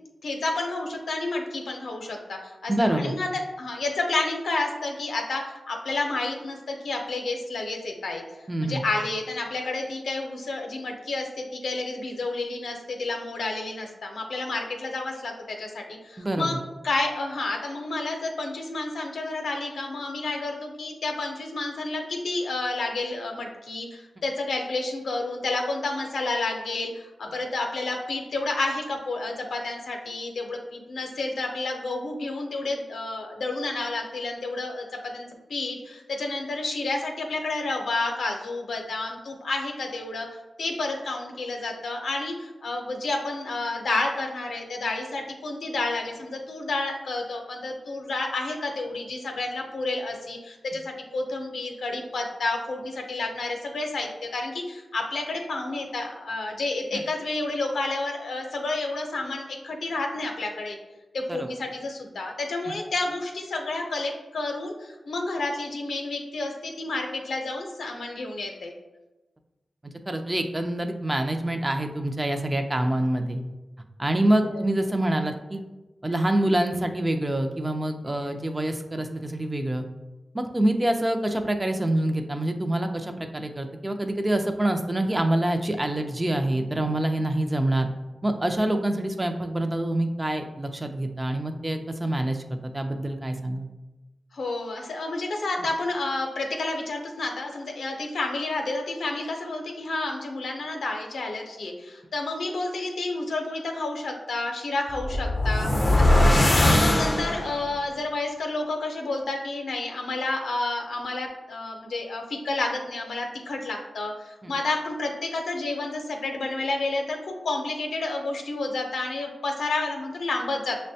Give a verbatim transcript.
ठेचा पण खाऊ शकता आणि मटकी पण खाऊ शकता असं. आणि बरोबर. मग आता हां, याचं प्लॅनिंग काय असतं, की आता आपल्याला माहीत नसतं, की आपले गेस्ट लगेच येत आहेत. हं, म्हणजे हं. आलेत आणि आपल्याकडे ती काही उसळ जी मटकी असते, ती काही लगेच भिजवलेली नसते, तिला मोड आलेले नसतात. मग आपल्याला मार्केटला जावंच लागतं त्याच्यासाठी. मग बरोबर. काय अ, हां, आता मग मला जर पंचवीस माणसं आमच्या घरात आली का, मग आम्ही काय करतो, की त्या पंचवीस माणसांना किती अ, लागेल अ, मटकी, हं, त्याचं कॅल्क्युलेशन करून त्याला कोणता मसाला लागेल, अ, हं. परत आपल्याला पीठ तेवढं आहे का पो अ, चपात्यांसाठी, तेवढं पीठ नसेल तर आपल्याला गहू घेऊन तेवढे अ, दळून आणावं लागतील आणि तेवढं अ, चपात्यांचं पीठ. त्याच्यानंतर शिऱ्यासाठी आपल्याकडे रवा, काजू, बदाम, तूप आहे का तेवढं, ते परत काउंट केलं जातं आणि अ, जे आपण अ, डाळ करणार आहे, त्या डाळीसाठी कोणती डाळ लागेल. समजा तूर डाळ करतो आपण, तर तूर डाळ आहे का तेवढी, जी सगळ्यांना पुरेल अशी. त्याच्यासाठी कोथिंबीर, कढीपत्ता, फोडणीसाठी लागणारे सगळे साहित्य. कारण की आपल्याकडे पाहुणे येतात अ, जे ए हं. एकाच वेळी एवढे लोकं आल्यावर अ, सगळं एवढं सामान एकखट्टी राहत नाही आपल्याकडे, ते बरोबर. फोडणीसाठीचं सुद्धा. हं. त्याच्यामुळे त्या गोष्टी सगळ्या कलेक्ट करून मग घरातली जी मेन व्यक्ती असते ती मार्केटला जाऊन सामान घेऊन येते. म्हणजे खरंच म्हणजे एकंदरीत मॅनेजमेंट आहे तुमच्या या सगळ्या कामांमध्ये. आणि मग हो. तुम्ही जसं म्हणालात, की लहान मुलांसाठी वेगळं किंवा मग अ, जे वयस्कर असतील त्याच्यासाठी वेगळं. मग तुम्ही ते असं कशाप्रकारे समजून घेता? म्हणजे तुम्हाला कशाप्रकारे कळतं? किंवा कधी-कधी असं पण असतं ना, की आम्हाला ह्याची ॲलर्जी आहे, तर आम्हाला हे नाही जमणार. मग अशा लोकांसाठी स्वयंपाक बनवताना तुम्ही काय लक्षात घेता आणि मग ते कसं मॅनेज करता? त्याबद्दल काय सांगाल? हो, असं अ, म्हणजे कसं आता आपण अ, प्रत्येकाला विचारतोच ना, आता समजा अ, ती फॅमिली राहते, तर ती फॅमिली कसं बोलते, की "हां, आमच्या मुलांना ना डाळीची ॲलर्जी आहे." तर मग मी बोलते, की "ती उसळ-पोळी तर खाऊ शकता, शिरा खाऊ शकता." असं बोलते. मग नंतर अ, जर वयस्कर लोकं कसे बोलतात, की "नाही, आम्हाला अ, आम्हाला अ, म्हणजे अ, फिक्कं लागत नाही, आम्हाला तिखट लागतं." हं, मग आता आपण प्रत्येकाचं जेवण जर सेपरेट बनवायला गेलं, तर खूप कॉम्प्लिकेटेड गोष्टी होत जातात आणि पसारा म्हणतो ना, लांबत जातो.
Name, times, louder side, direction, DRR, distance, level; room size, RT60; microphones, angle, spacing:
voice 1, 0.2-8.2 8.6-16.6 16.8-40.3 40.6-60.8 61.1-68.7 74.4-74.6 94.3-105.7 106.0-120.8, left 2 dB, 80° left, 2 dB, 0.6 m, -30 dB
voice 2, 2.7-3.1 8.5-8.8 16.2-16.6 56.9-57.0 61.3-61.5 62.7-62.8 69.8-73.4 74.0-75.6 76.0-79.8 80.3-87.9 88.2-93.7 114.4-114.5, right 1 dB, 25° right, 5 dB, 0.4 m, -26 dB
sound 1, 104.9-107.7, left 1 dB, 35° left, 0.4 m, -20 dB
6.0 x 2.1 x 2.7 m, 1.1 s
cardioid pair, 60°, 0 cm